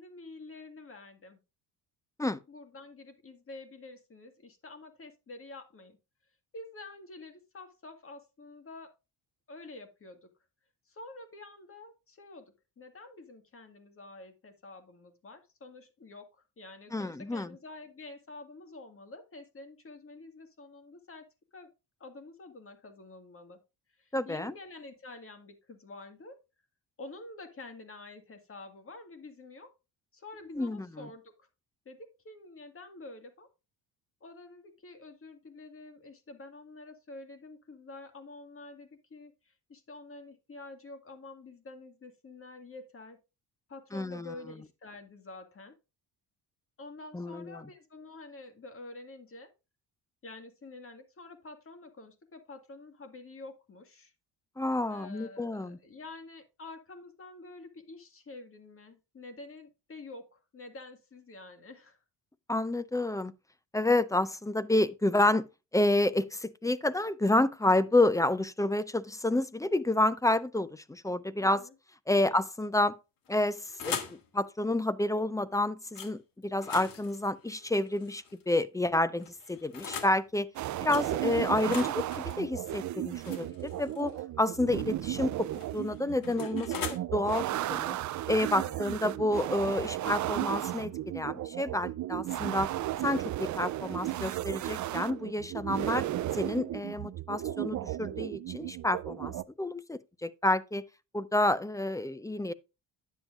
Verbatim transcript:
maillerini verdim. Hıı. Buradan girip izleyebilirsiniz, işte, ama testleri yapmayın. Biz de önceleri saf saf aslında öyle yapıyorduk. Sonra bir anda şey olduk, neden bizim kendimize ait hesabımız var? Sonuç yok. Yani, Hı sonuçta hı. kendimize ait bir hesabımız olmalı. Testlerini çözmeliyiz ve sonunda sertifika adımız adına kazanılmalı. Yeni Tabii. gelen İtalyan bir kız vardı. Onun da kendine ait hesabı var ve bizim yok. Sonra biz Hı ona hı. sorduk. Dedik ki, "Neden böyle?" falan. O da dedi ki, "Özür dilerim, işte, ben onlara söyledim kızlar ama onlar dedi ki, işte, onların ihtiyacı yok, aman bizden izlesinler yeter. Patron da böyle Hımm. isterdi zaten." Ondan sonra Anladım. biz bunu, hani, de öğrenince, yani, sinirlendik. Sonra patronla konuştuk ve patronun haberi yokmuş. A! Eee, Anladım. yani, arkamızdan böyle bir iş çevrilme, nedeni de yok. Nedensiz yani. Anladım. Evet, aslında bir güven, eee, eksikliği kadar güven kaybı, ya, oluşturmaya çalışsanız bile bir güven kaybı da oluşmuş. Orada Hı biraz, hı. eee, aslında, eee, s patronun haberi olmadan sizin biraz arkanızdan iş çevrilmiş gibi bir yerden hissedilmiş. Belki biraz, eee, ayrımcılık gibi de hissettirmiş olabilir ve bu aslında iletişim kopukluğuna da neden olması çok doğal bir konu. Eee, baktığında bu, ııı, iş performansını etkileyen bir şey. Belki de aslında sen çok iyi performans gösterecekken bu yaşananlar senin, eee, motivasyonunu düşürdüğü için iş performansını da olumsuz etkileyecek. Belki burada, eee, iyi niyet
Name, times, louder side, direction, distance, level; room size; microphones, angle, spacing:
voice 1, 0.0-1.4 2.5-6.0 6.5-8.9 9.5-10.3 10.9-21.3 21.5-21.7 22.0-23.6 24.0-26.4 27.0-29.7 30.1-31.5 31.9-33.5 34.2-43.2 43.7-45.8 46.8-49.5 50.2-54.1 54.9-62.0 71.4-71.7 72.2-72.4 84.7-84.8 88.5-88.8, left 2 dB, 35° left, 2.0 m, -48 dB
voice 2, 16.9-17.5 24.1-24.5 30.5-31.1 43.9-44.3 47.1-47.6 54.6-55.8 62.5-63.3 63.7-65.5 65.7-71.6 72.1-73.0 73.3-80.5 80.8-84.1 84.4-85.5 85.7-86.7 87.1-88.0 88.3-92.7 93.0-96.0 96.3-100.8 101.1-102.5, left 1 dB, 10° left, 0.5 m, -29 dB
sound 1, 73.3-74.2 75.9-76.1 76.5-78.4 79.2-80.2 80.9-81.1 81.5-84.2 85.3-87.0, left 7 dB, 60° left, 1.7 m, -41 dB
sound 2, 80.6-99.4, right 14 dB, 50° right, 0.5 m, -34 dB
10.0 x 7.4 x 2.5 m
cardioid pair, 90°, 39 cm